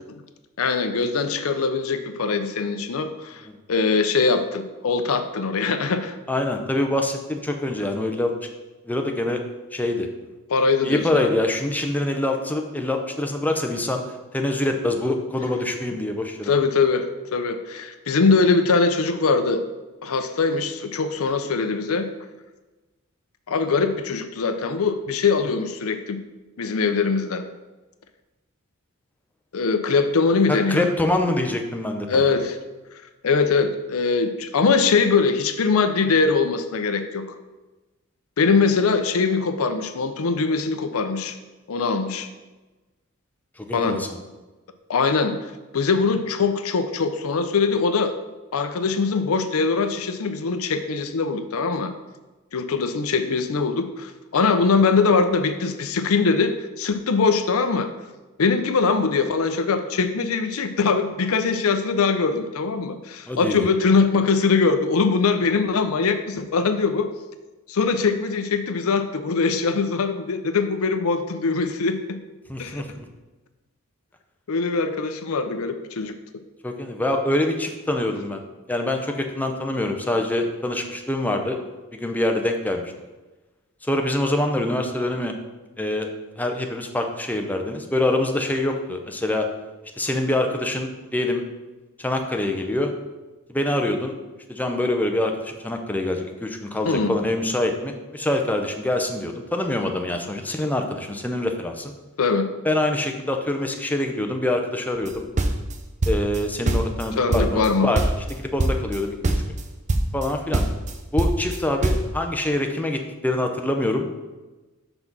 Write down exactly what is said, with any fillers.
Aynen, gözden çıkarılabilecek bir paraydı senin için o. Ee, şey yaptın, olta attın oraya. Aynen. Tabii bu bahsettiğim çok önce yani o elli altmış lira da gene şeydi. Paraydı İyi diyorsun. paraydı ya. Şimdi şimdinin elli altısını elli altmış lirasını bıraksa bir insan tenezzül etmez bu konuma düşmeyeyim diye boş yere. Tabii tabii tabii. Bizim de öyle bir tane çocuk vardı. Hastaymış. Çok sonra söyledi bize. Abi garip bir çocuktu zaten. Bu bir şey alıyormuş sürekli bizim evlerimizden. Ee, kleptomani mi Ha, deniyor? kleptoman mı diyecektim ben de tam. Evet. Evet evet. Ee, ama şey böyle hiçbir maddi değeri olmasına gerek yok. Benim mesela şeyimi koparmış. Montumun düğmesini koparmış. Onu almış Çok falan. enteresan. Aynen. Bize bunu çok çok çok sonra söyledi. O da arkadaşımızın boş deodorant şişesini biz bunun çekmecesinde bulduk, tamam mı? Yurt odasının çekmecesinde bulduk. Ana bundan bende de vardı da bitti, bir sıkayım dedi. Sıktı, boş, tamam mı? Benimki mi lan bu diye falan şaka. Çekmeceyi bir çekti abi. Birkaç eşyasını daha gördüm, tamam mı? Atıyorum böyle Hadi. tırnak makasını gördüm. Oğlum bunlar benim lan, manyak mısın falan diyor bu. Sonra çekmeceyi çekti bize attı. Burada eşyanız var mı diye. Dedim bu benim montun düğmesi. Öyle bir arkadaşım vardı, garip bir çocuktu. Çok iyi. Veya öyle bir çift tanıyordum ben. Yani ben çok yakından tanımıyorum. Sadece tanışmışlığım vardı. Bir gün bir yerde denk gelmiştim. Sonra bizim o zamanlar üniversite dönemi e, her hepimiz farklı şehirlerdeniz. Böyle aramızda şey yoktu. Mesela işte senin bir arkadaşın diyelim Çanakkale'ye geliyor. Beni arıyordun. İşte Can böyle böyle bir arkadaşım Çanakkale'ye gelecek. iki üç gün kalacak Hı. falan, ev müsait mi? Müsait kardeşim, gelsin diyordum. Tanımıyorum adamı yani sonuçta. Senin arkadaşın, senin referansın. Evet. Ben aynı şekilde atıyorum Eskişehir'e gidiyordum. Bir arkadaşı arıyordum. Ee, senin orada tanıdık var mı? Var mı? Var. İşte gidip onda kalıyordum iki üç gün falan filan. Bu çift abi hangi şehre kime gittiklerini hatırlamıyorum.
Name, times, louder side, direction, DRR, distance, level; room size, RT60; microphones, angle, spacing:
voice 1, 0.6-3.4 3.7-6.2 10.5-11.3 16.5-19.6 20.0-22.1 23.5-26.2 26.6-27.4 29.5-30.9 32.1-32.6 33.2-37.2 38.4-41.3 41.7-42.3 43.7-44.0 44.9-45.4 45.7-48.2 48.5-51.9 52.5-57.9 58.4-67.1 67.7-72.2 72.6-72.8 74.5-76.1 96.8-97.1 102.2-102.5 107.2-107.9, left 4 dB, 75° left, 9 dB, 0.6 m, -22 dB
voice 2, 6.3-8.3 8.9-9.4 9.7-10.1 10.8-14.0 14.3-16.5 30.7-32.2 43.6-44.1 63.3-63.7 72.5-73.1 76.6-81.6 81.9-82.9 83.8-85.4 85.8-86.1 86.4-89.5 90.0-91.4 92.0-92.9 93.5-94.2 94.5-101.9 102.6-105.2 106.1-108.1 108.4-109.3 110.1-110.6 111.1-114.1, left 1 dB, 10° left, 3 dB, 0.6 m, -25 dB
sound 1, 105.1-106.4 106.7-107.7 108.0-108.3 108.6-109.0 109.2-109.6 109.9-110.3 110.5-112.1, right 2 dB, 35° right, 0.6 m, -22 dB
5.9 x 3.9 x 6.0 m, 1.2 s
head